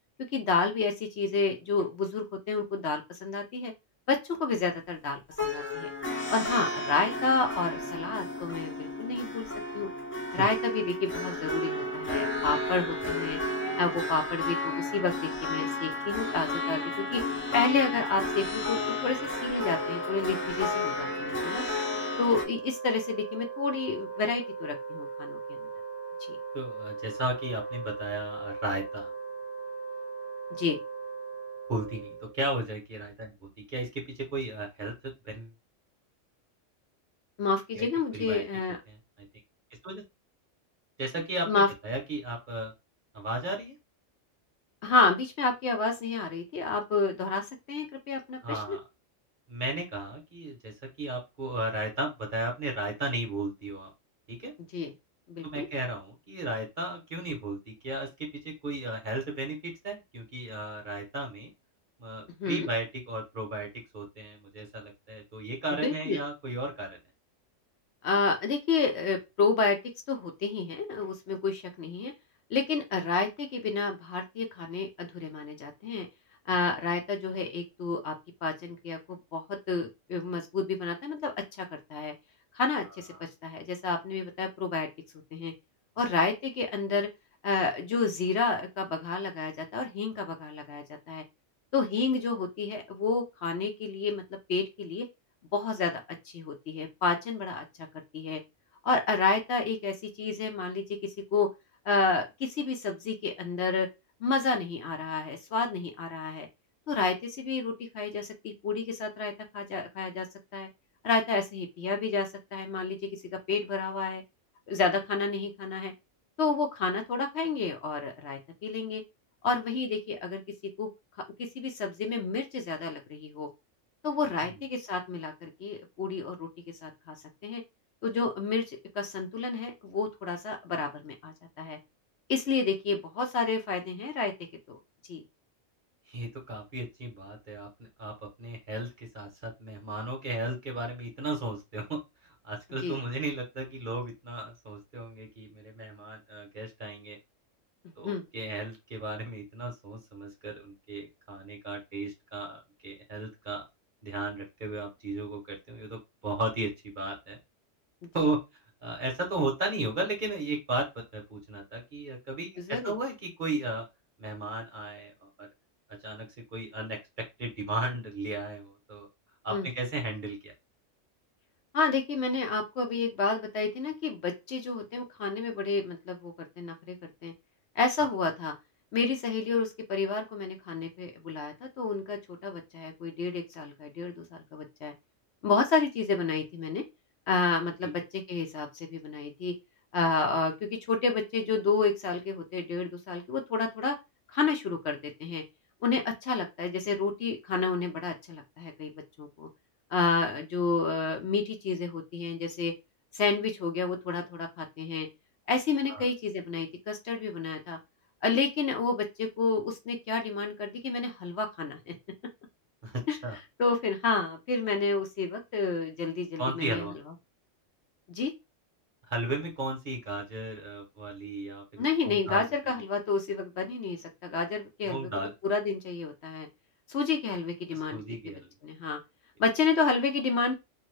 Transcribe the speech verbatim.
क्योंकि दाल भी ऐसी चीज़ है जो बुज़ुर्ग होते हैं उनको दाल पसंद आती है, बच्चों को भी ज़्यादातर दाल पसंद आती है। और हाँ, रायता और सलाद तो मैं बिल्कुल नहीं भूल सकती हूँ। रायता भी देखिए बहुत ज़रूरी होता है, पापड़ होते हैं अ, वो पापड़ भी तो उसी वक़्त देखिए मैं सेंकती हूँ ताज़े-ताज़े क्योंकि पहले अगर आप सेंक लो तो वो थोड़े-से सील जाते हैं, थोड़े लिटलिजे से हो जाते हैं, है ना? तो इ इस तरह से देखिए मैं थोड़ी वैरायटी तो रखती हूँ खानों के अंदर। जी। तो अ, जैसा कि आपने बताया अ, रायता जी। फूलती नहीं, तो क्या वजह है कि रायता नहीं फूलती? क्या इसके पीछे कोई अ, हेल्थ बेन माफ़ क्या कीजिएगा कि मुझे प्रीबायोटिक अ, होते हैं आई थिंक इस वजह जैसा कि आपने माफ़ बताया कि आप आवाज़ आ रही है? हाँ, बीच में आपकी आवाज़ नहीं आ रही थी। आप दोहरा सकते हैं कृपया अपना प्रश्न? हाँ, मैंने कहा कि जैसा कि आपको अ, रायता बताया आपने रायता नहीं भूलती हो आप, ठीक है? जी, तो मैं बिल्कुल। कह रहा हूँ कि रायता क्यों नहीं भूलती? क्या इसके पीछे कोई अ, हेल्थ बेनिफिट्स है? क्योंकि अ, रायता में अ, हुँ, प्रीबायोटिक और प्रोबायोटिक्स होते हैं, मुझे ऐसा लगता है। तो ये कारण है बिल्कुल। या कोई और कारण है? अ, देखिए अ, प्रोबायोटिक्स तो होते ही हैं, उसमें कोई शक नहीं है। लेकिन रायते के बिना भारतीय खाने अधूरे माने जाते हैं। अ, रायता जो है एक तो आपकी पाचन क्रिया को बहुत अ, मज़बूत भी बनाता है मतलब अच्छा करता है, खाना अच्छे से हाँ, पचता है। जैसा आपने भी बताया प्रोबायोटिक्स होते हैं और रायते के अंदर अ, जो ज़ीरा का बघार लगाया जाता है और हींग का बघार लगाया जाता है। तो हींग जो होती है वो खाने के लिए मतलब पेट के लिए बहुत ज़्यादा अच्छी होती है, पाचन बड़ा अच्छा करती है। और रायता एक ऐसी चीज़ है मान लीजिए किसी को अ, किसी भी सब्ज़ी के अंदर मज़ा नहीं आ रहा है, स्वाद नहीं आ रहा है, तो रायते से भी रोटी खाई जा सकती है, पूड़ी के साथ रायता खा जा खाया जा सकता है। रायता ऐसे ही पिया भी जा सकता है, मान लीजिए किसी का पेट भरा हुआ है, ज़्यादा खाना नहीं खाना है, तो वो खाना थोड़ा खाएँगे और रायता पी लेंगे। और वहीं देखिए अगर किसी को ख किसी भी सब्ज़ी में मिर्च ज़्यादा लग रही हो, तो वो हुँ, रायते के साथ मिला कर के पूड़ी और रोटी के साथ खा सकते हैं। तो जो मिर्च का संतुलन है, वो थोड़ा-सा बराबर में आ जाता है। इसलिए देखिए बहुत सारे फ़ायदे हैं रायते के तो। जी। ये तो काफ़ी अच्छी बात है। आपने आप अपने हेल्थ के साथ-साथ मेहमानों के हेल्थ के बारे में इतना सोचते हो। आजकल जी। तो मुझे नहीं लगता कि लोग इतना सोचते होंगे कि मेरे मेहमान अ, गेस्ट आएँगे तो हुँ, उनके हेल्थ के बारे में इतना सोच समझ कर उनके खाने का, टेस्ट का, उनके हेल्थ का ध्यान रखते हुए आप चीज़ों को करते हो, ये तो बहुत ही अच्छी बात है। तो जी। अ, ऐसा तो होता नहीं होगा लेकिन एक बात पत पूछना था कि अ, कभी ऐसा ज़रूर। हुआ है कि कोई अ, मेहमान आए और अचानक से कोई अनएक्सपेक्टेड डिमांड ले आए हों, तो हुँ। आपने कैसे हैंडल किया? हाँ, देखिए मैंने आपको अभी एक बात बताई थी ना कि बच्चे जो होते हैं वो खाने में बड़े मतलब वो करते हैं, नखरे करते हैं। ऐसा हुआ था, मेरी सहेली और उसके परिवार को मैंने खाने पे बुलाया था तो उनका छोटा बच्चा है, कोई डेढ़ एक साल का है, डेढ़ दो साल का बच्चा है। बहुत सारी चीज़ें बनाई थी मैंने अ, मतलब जी। बच्चे के हिसाब से भी बनाई थी। अ अ, क्योंकि छोटे बच्चे जो दो एक साल के होते हैं, डेढ़ दो साल के, वो थोड़ा-थोड़ा खाना शुरू कर देते हैं। उन्हें अच्छा लगता है, जैसे रोटी खाना उन्हें बड़ा अच्छा लगता है कई बच्चों को। अ, जो अ, मीठी चीज़ें होती हैं जैसे सैंडविच हो गया वो थोड़ा-थोड़ा खाते हैं। ऐसी मैंने हाँ, कई चीज़ें बनाई थी, कस्टर्ड भी बनाया था। अ, लेकिन वो बच्चे को उसने क्या डिमांड कर दी कि मैंने हलवा खाना है। अच्छा, तो फिर हाँ, फिर मैंने उसी वक़्त जल्दी-जल्दी कौन-सी मैंने हलवा? हलवा जी? हलवे में कौन-सी गाजर अ, वाली या फिर नहीं, मूँग नहीं, दाल गाजर का वाली? हलवा तो उसी वक़्त बन ही नहीं सकता, गाजर के मूँग हलवे को तो दाल, पूरा दिन चाहिए होता है। सूजी के हलवे की डिमांड की सूजी थी की हलवे। बच्चे ने हाँ, बच्चे ने तो हलवे की डिमांड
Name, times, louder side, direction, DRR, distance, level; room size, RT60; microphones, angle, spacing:
voice 1, 0.3-3.7 4.1-5.9 6.3-9.5 9.7-9.9 10.3-13.4 13.8-17.2 17.5-21.6 22.2-25.7 26.3-26.4 30.5-30.8 37.4-38.8 41.5-41.7 44.8-48.8 54.7-54.9 55.3-55.7 62.4-62.7 65.8-66.2 68.0-69.8 70.1-72.1 72.5-76.1 76.5-78.1 78.4-82.1 82.5-84.9 85.3-85.5 86.0-87.1 87.4-91.2 91.7-94.2 94.5-95.1 95.5-96.0 96.3-97.6 98.1-98.4 98.8-101.5 101.9-103.9 104.2-106.5 106.9-110.3 110.5-110.7 111.0-113.0 113.3-114.2 114.7-115.9 116.4-119.0 119.4-120.4 120.8-120.9 121.6-123.5 124.0-126.5 126.8-127.2 127.4-127.6 128.0-128.6 129.0-131.8 132.3-134.3 134.7-134.8 135.1-135.2 142.8-143.0 148.0-148.2 162.7-162.9 169.5-169.7 171.7-177.3 177.8-178.5 178.9-184.9 185.4-186.8 187.3-189.5 189.9-194.0 194.3-195.4 195.8-198.9 199.2-199.5 199.9-202.7 203.1-205.1 205.5-207.8 208.2-211.9 213.1-213.2 213.6-216.8 218.1-218.3 221.8-224.0 224.2-225.1 225.4-226.5 226.9-228.0 228.6-229.0 229.4-230.5, left 4 dB, 65° left, 4 dB, 0.8 m, -30 dB
sound 1, 5.3-22.4, left 2 dB, 20° left, 0.3 m, -33 dB
Wind instrument woodwind instrument, 19.0-32.4, right 5 dB, 35° left, 1.1 m, -38 dB
voice 2, 26.5-29.1 31.7-33.3 33.7-35.5 37.8-37.9 38.1-38.4 38.9-39.0 39.8-40.0 41.0-42.7 43.1-43.8 48.4-48.8 49.5-53.9 54.3-54.5 55.4-61.5 62.0-63.7 63.9-67.0 136.1-138.9 139.1-147.2 148.0-153.6 154.0-157.4 158.1-158.4 158.8-163.9 164.2-165.5 166.0-169.1 169.4-170.5 187.8-187.9 205.9-206.1 212.8-213.3 216.4-216.9 219.1-222.5 224.9-225.3 227.7-228.5, right 2 dB, 45° right, 2 dB, 0.8 m, -35 dB
2.6 x 2.5 x 3.1 m, 0.23 s
omnidirectional pair, 1.3 m